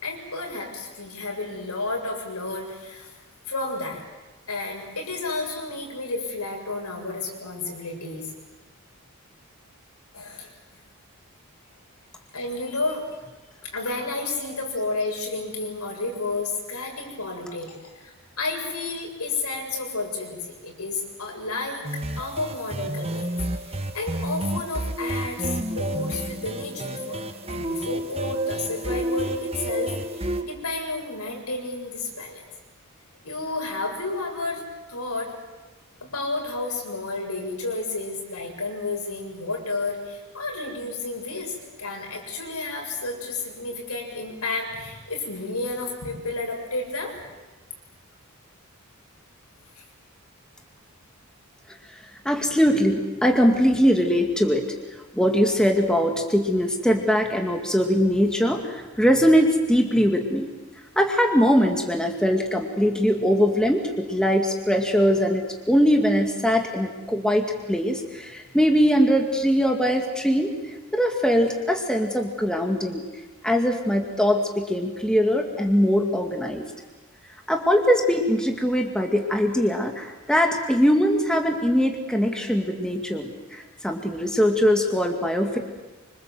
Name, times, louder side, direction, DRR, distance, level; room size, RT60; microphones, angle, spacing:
voice 1, 0.0-3.1 3.5-4.0 4.5-8.3 10.1-10.5 12.3-13.0 13.6-27.2 27.5-32.4 33.2-34.6 34.9-35.3 36.0-47.2 49.8-49.9, left 3 dB, 85° left, 1 dB, 7.3 m, -31 dB
sound 1, 21.8-30.4, right 1 dB, 25° right, 1.4 m, -30 dB
voice 2, 52.2-54.7 55.1-60.5 61.0-70.5 70.9-73.0 73.4-76.6 77.5-85.6, equal, 5° left, 3 dB, 2.2 m, -21 dB
26.0 x 25.0 x 7.8 m, 1.2 s
head